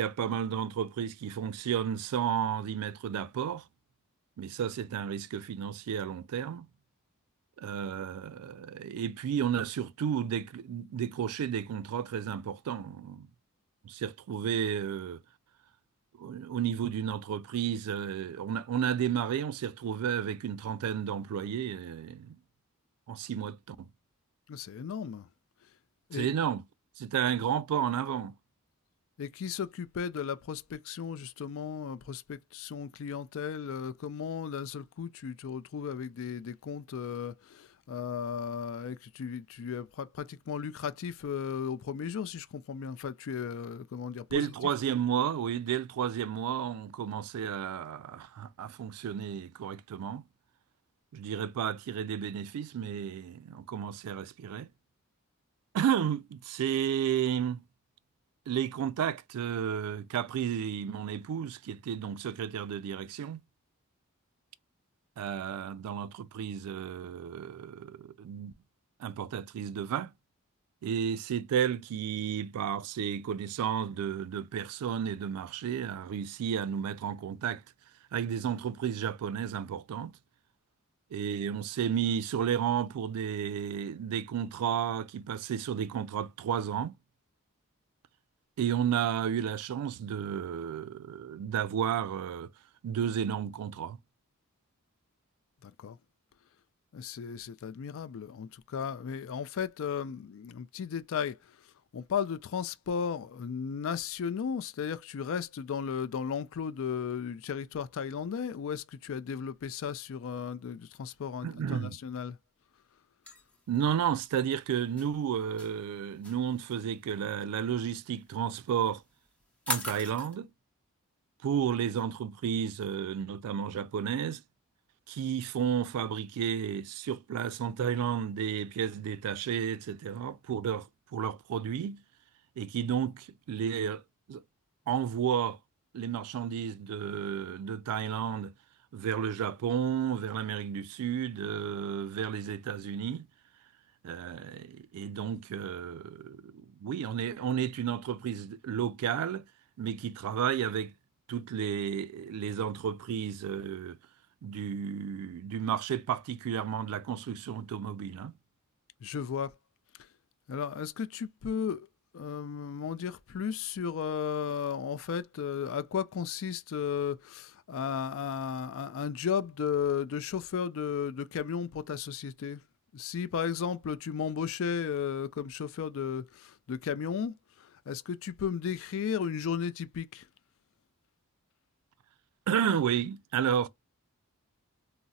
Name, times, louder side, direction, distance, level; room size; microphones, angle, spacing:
voice 1, 0.0-3.6 4.4-6.7 7.6-13.3 13.8-15.2 16.2-22.4 23.1-23.9 26.1-26.6 27.0-28.3 44.3-50.2 51.1-54.7 55.7-57.6 58.5-63.4 65.2-68.5 69.0-70.1 70.8-77.6 78.1-80.1 81.1-86.9 88.6-92.5 92.8-94.0 111.4-112.0 113.7-119.0 119.7-120.5 121.4-124.4 125.1-132.0 132.6-134.0 134.3-134.4 134.9-135.6 135.9-138.5 138.9-143.3 144.0-149.4 149.8-150.9 151.3-154.0 154.4-158.3 182.5-183.7, right 8 dB, 85° right, 0.3 m, -32 dB
voice 2, 24.5-25.3 26.1-26.3 29.2-44.5 95.6-96.0 96.9-101.6 101.9-112.4 159.0-159.5 160.5-161.9 162.1-172.6 172.9-180.3, left 7 dB, 65° left, 0.3 m, -35 dB
sound 1, 113.2-120.3, left 2 dB, 5° left, 0.8 m, -40 dB
4.0 x 2.0 x 2.3 m
head